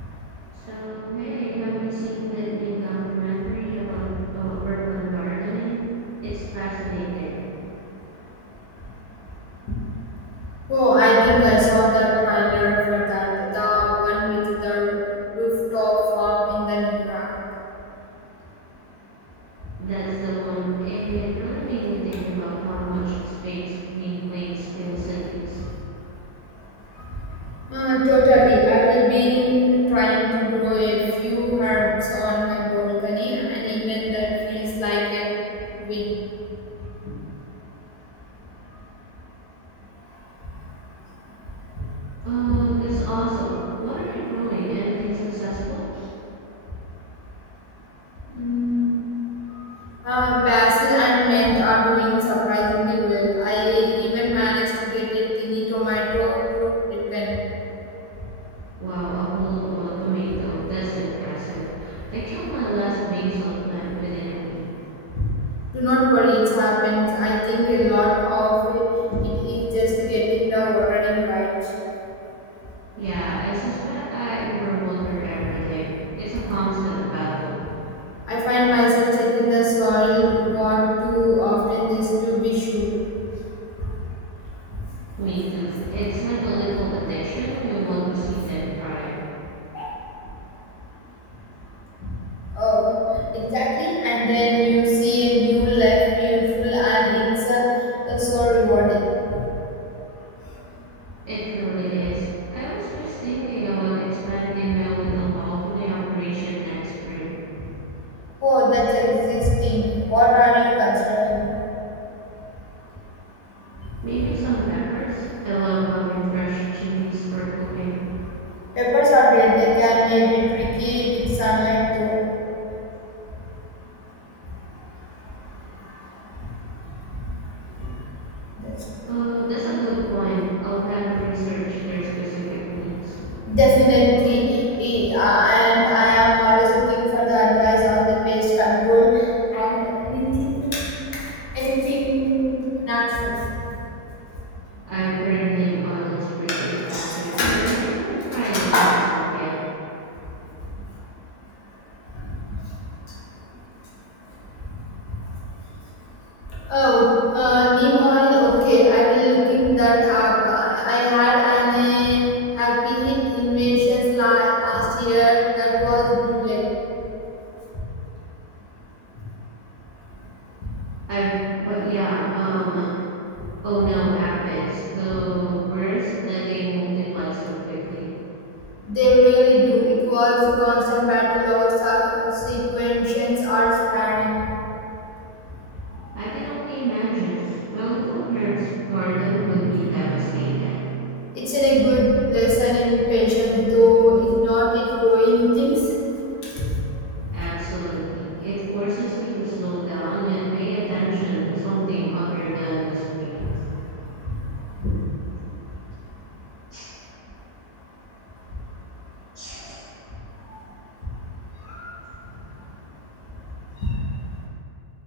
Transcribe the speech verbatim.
So, hey, have you seen that new documentary about uh, urban gardening? It's fascinating. Oh, I think I saw the trailer for that. The one with the rooftop farm in the Nebraska. That's the one. It really made me think about how much space we waste in cities. Uh, totally. I've been trying to grow a few herbs on my balcony, and even that feels like a win. Oh, that's awesome. What are you growing? Anything successful? Mm, uh, basil and mint are doing surprisingly well. I even managed to get a tiny tomato to ripen. Wow, a whole uh, tomato. That's impressive. I killed my last basil plant within a week. Do not worry, it happens. I think a lot of it is just getting the watering right. Yeah, I suspect I overwater everything. It's a constant battle. I find myself checking the soil not too often just to be sure. Me too. It's like a little addiction. You want to see them thrive. Oh, exactly. And then you see a new life beautiful and it's uh, uh, so rewarding. It really is. I was just thinking about expanding my little balcony operation next spring. Oh, that's existing. What are you considering? Maybe some peppers. I love having fresh chilies for cooking. Peppers are great. They can be a bit tricky with sunlight though. Oh, that's a good point. I'll have to research their specific needs. Definitely, eh, uh, and I am always looking for the advice on the pest control and anything, anything natural. I've heard neem oil is pretty effective, but I haven't tried it myself yet. Oh, uh, neem oil. Okay, I will looking that up. Uh, I had an uh, happy hit invasions la- last year that was brutal. I've, but yeah, um, oh no, aphids. The worst that they multiply so quickly. They really do. It was a constant battle of se- sequences or sparring. I can only imagine. My little parents' garden would be devastated. It's in a good lesson in patience, though it's not in growing things. Absolutely. It forces me to slow down and pay attention to something other than the screens.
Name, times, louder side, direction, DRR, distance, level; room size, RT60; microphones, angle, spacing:
voice 1, 0.5-5.9 6.2-7.4 19.8-25.6 42.2-46.1 58.8-64.7 73.0-77.7 85.2-89.3 101.3-107.4 114.0-118.1 129.1-133.2 144.9-149.7 171.1-173.1 173.6-178.1 186.1-191.1 197.3-203.4 206.7-206.9 209.3-209.9, right 3 dB, 75° right, -9 dB, 0.6 m, -26 dB
voice 2, 10.7-14.9 15.3-17.2 27.7-35.3 35.8-36.1 48.3-48.9 50.0-57.3 65.1-65.2 65.7-68.8 69.4-71.5 78.3-82.9 89.7-89.8 92.6-92.9 93.3-97.6 98.1-99.0 108.4-111.4 118.8-122.1 128.6-128.7 133.5-139.1 139.5-140.9 141.5-143.3 146.9-147.5 148.5-148.9 156.7-157.1 157.3-162.2 162.6-166.6 178.9-184.4 191.4-195.8 204.8-204.9 211.8-211.9, equal, 75° left, -6 dB, 1.2 m, -19 dB
3.4 x 2.5 x 2.8 m, 3.0 s
omnidirectional pair, 1.8 m